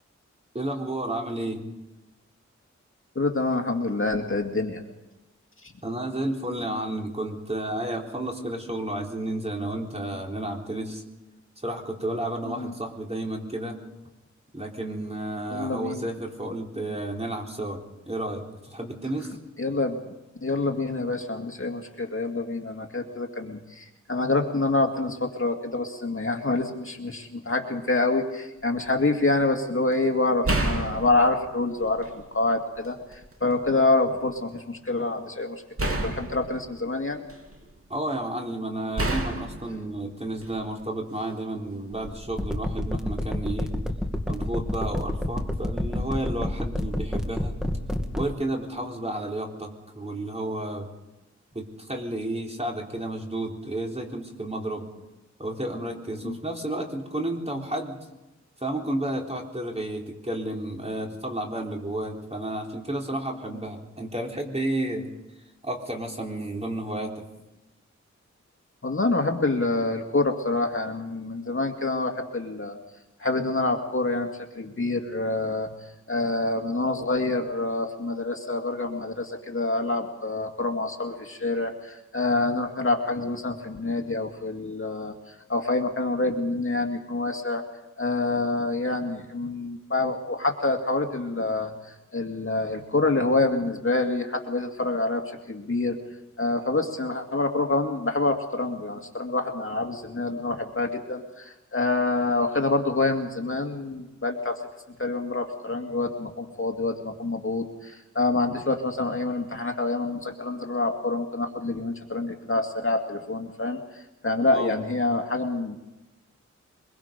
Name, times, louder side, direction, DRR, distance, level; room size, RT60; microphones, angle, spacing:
voice 1, 0.5-1.7 5.8-11.0 11.6-13.8 14.5-19.4 37.9-43.8 44.3-47.5 48.1-50.9 51.5-54.9 55.4-58.0 58.6-65.1 65.6-67.3 114.5-114.8, right 1 dB, 20° right, 0 dB, 3.8 m, -31 dB
voice 2, 3.2-4.8 12.5-12.7 15.5-16.0 19.6-20.0 20.4-37.2 56.2-56.4 68.8-72.8 73.2-74.3 74.5-75.7 76.1-85.1 85.5-87.6 88.0-96.0 96.4-104.6 105.0-113.8 114.2-115.8, left 2 dB, 45° left, 3 dB, 2.3 m, -26 dB
sound 1, 28.6-28.9 30.4-32.3 32.8-33.7 35.8-37.7 39.0-40.8 41.9-42.1, right 2 dB, 50° right, 2.9 m, -31 dB
sound 2, 42.3-48.3, left 1 dB, ahead, 2.2 m, -28 dB
23.5 x 22.5 x 5.3 m, 1.0 s
wide cardioid pair, 75°, 29 cm